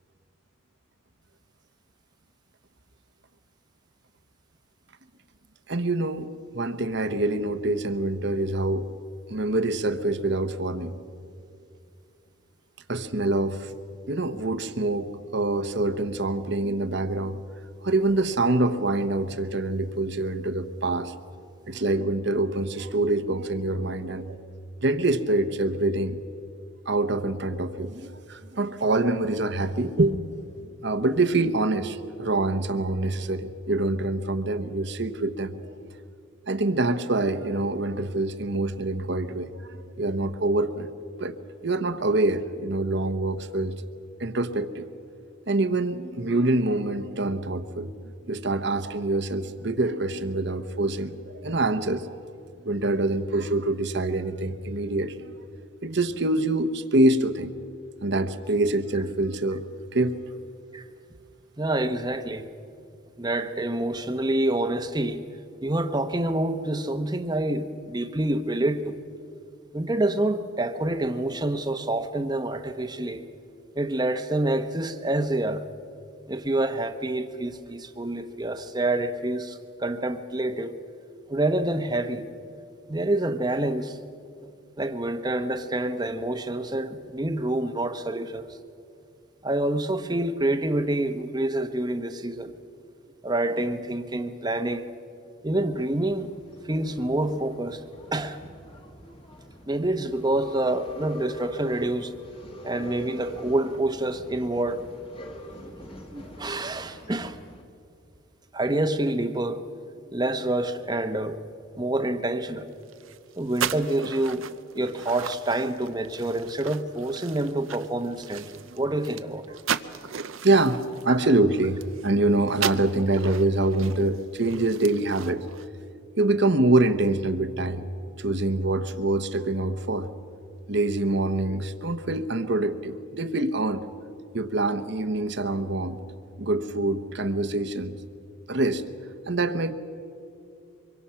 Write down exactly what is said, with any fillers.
And you know, one thing I really notice in winter is how memories surface without warning. A smell of, you know, wood smoke, a certain song playing in the background, or even the sound of wind outside suddenly pulls you into the past. It's like winter opens the storage box in your mind and gently spreads everything out of in front of you. Not all memories are happy, uh, but they feel honest, raw, and somehow necessary. You don't run from them, you sit with them. I think that's why, you know, winter feels emotional in quite way. You are not overwhelmed, but you are not aware. You know, long walks feels introspective, and even muted moment turn thoughtful. You start asking yourself bigger questions without forcing, you know, answers. Winter doesn't push you to decide anything immediately. It just gives you space to think, and that space itself feels a gift. Yeah, exactly. That emotionally honesty you are talking about is something I deeply relate to. Winter does not decorate emotions or soften them artificially. It lets them exist as they are. If you are happy, it feels peaceful. If you are sad, it feels contemplative rather than heavy. There is a balance. Like winter understands the emotions and need room, not solutions. I also feel creativity increases during this season. Writing, thinking, planning, even dreaming feels more focused. Maybe it's because the you know, destruction reduced and maybe the cold pushed us inward. Ideas feel deeper, less rushed, and uh, more intentional. Winter gives you your thoughts time to mature instead of forcing them to perform instantly. What do you think about it? Yeah, absolutely. And you know, another thing I love is how winter changes daily habits. You become more intentional with time, choosing what's worth stepping out for. Lazy mornings don't feel unproductive, they feel earned. You plan evenings around warmth, good food, conversations, rest, and that make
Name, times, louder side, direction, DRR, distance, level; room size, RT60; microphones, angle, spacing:
voice 1, 5.7-6.3 6.5-8.9 9.3-10.9 12.9-13.7 14.1-17.4 17.8-21.1 21.7-24.4 24.8-26.2 26.9-30.3 30.8-35.7 36.5-39.5 39.8-40.9 41.2-41.4 41.6-43.7 44.2-44.9 45.5-47.9 48.2-52.2 52.6-55.3 55.8-57.5 58.0-59.6 59.9-60.2 120.4-120.8 121.0-125.4 126.2-127.9 128.2-130.1 130.7-133.8 134.3-136.0 136.4-137.9 138.5-138.8 139.3-139.7, right 2 dB, 55° right, 10 dB, 1.1 m, -25 dB
voice 2, 61.6-62.5 63.2-65.2 65.6-69.0 69.7-73.2 73.8-75.6 76.3-80.8 81.3-82.2 82.9-84.0 84.8-88.6 89.4-92.5 93.2-94.9 95.4-96.3 96.6-97.8 98.1-98.4 99.7-102.1 102.6-104.8 105.9-107.4 108.5-109.6 110.1-111.4 111.8-112.7 113.4-114.4 114.7-118.5 118.8-119.6 121.1-121.2, right 1 dB, 20° right, 8 dB, 1.0 m, -27 dB
Male speech man speaking / Chatter / Rattle, 95.7-107.6, left 1 dB, 25° left, 1.6 m, -44 dB
sound 1, 112.8-122.2 122.5-125.7, right 8 dB, 75° right, 0.7 m, -36 dB
24.5 x 23.0 x 5.8 m, 2.5 s
head